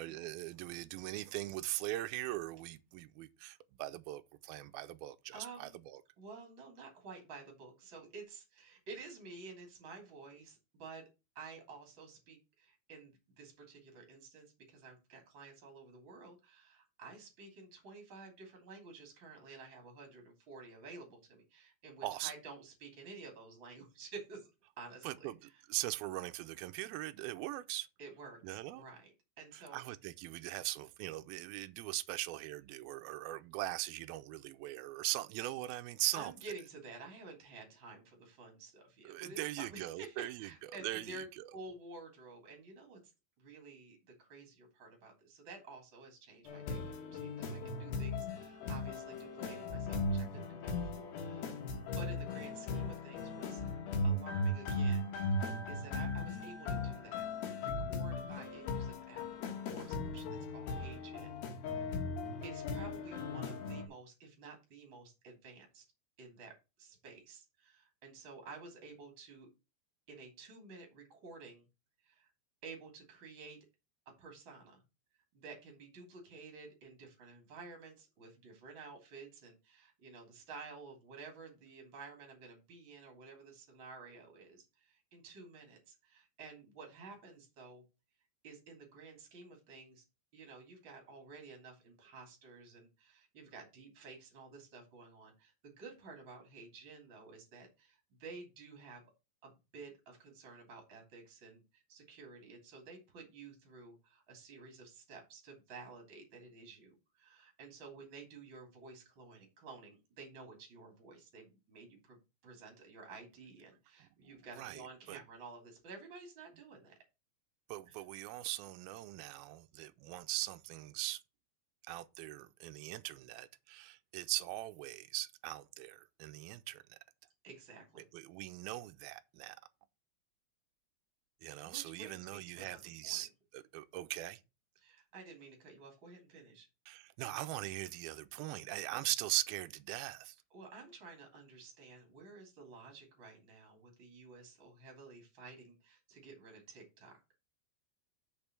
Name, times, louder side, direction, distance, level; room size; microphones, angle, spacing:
voice 1, 0.0-6.0 22.0-22.3 25.0-25.4 25.7-27.9 28.4-28.8 29.5-36.3 39.1-40.5 40.8-41.2 114.2-114.3 114.6-114.8 115.1-115.2 117.7-121.2 121.9-127.0 128.1-129.6 131.4-134.4 136.9-140.4, right 17 dB, 80° right, 2.2 m, -40 dB
voice 2, 5.3-5.8 6.2-11.1 11.3-24.5 24.8-25.6 28.0-30.1 35.0-35.1 36.1-43.0 43.4-53.6 54.0-57.2 57.6-59.2 59.7-61.3 61.6-62.1 62.4-65.8 66.2-69.5 70.1-71.6 72.0-72.3 72.6-73.6 74.2-74.8 75.3-87.8 88.4-90.0 90.3-99.0 99.4-112.2 112.4-116.9 117.9-118.0 127.4-128.0 131.6-133.2 134.8-136.7 140.5-147.2, right 4 dB, 30° right, 3.0 m, -52 dB
sound 1, 46.5-63.9, left 2 dB, 75° left, 3.5 m, -38 dB
6.8 x 5.4 x 5.9 m
omnidirectional pair, 4.9 m